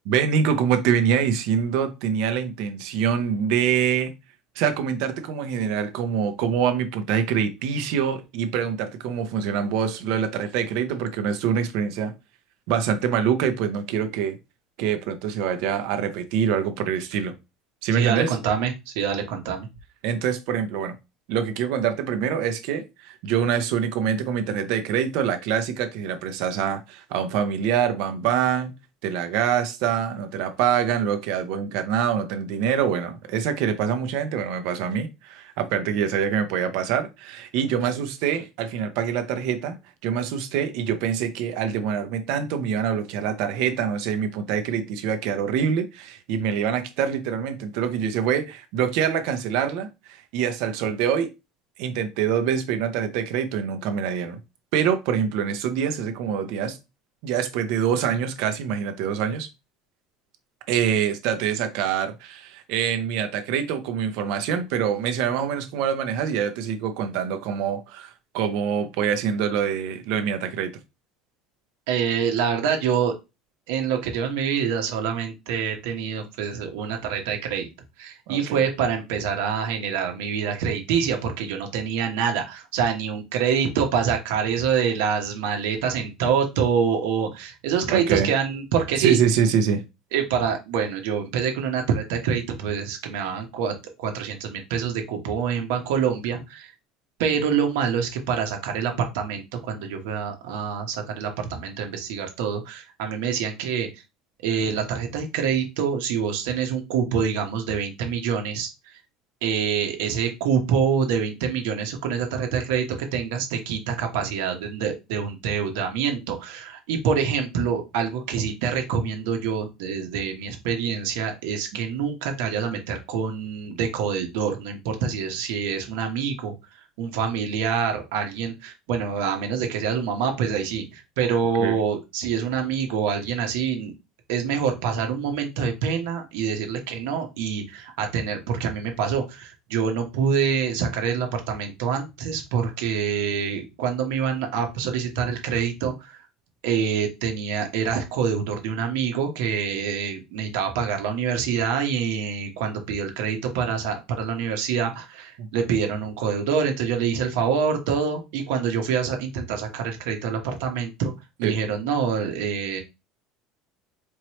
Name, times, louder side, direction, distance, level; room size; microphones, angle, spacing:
voice 1, 0.0-4.1 4.6-12.1 12.7-14.4 14.8-17.3 17.8-18.4 20.0-20.9 21.3-28.7 29.0-39.8 40.0-51.3 51.8-54.4 54.7-56.8 57.2-59.5 60.7-70.7 78.3-78.6 87.9-88.3 89.0-89.8 131.6-131.8 155.4-155.5 161.4-161.5, right 8 dB, 65° right, 0.8 m, -25 dB
voice 2, 17.9-19.7 71.9-73.1 73.7-77.7 78.0-89.2 90.1-96.7 97.2-103.9 104.4-108.7 109.4-126.5 127.0-133.9 134.3-146.2 146.6-161.1 161.4-162.8, right 7 dB, 90° right, 1.2 m, -26 dB
4.5 x 3.0 x 3.1 m
cardioid pair, 165°, 0 cm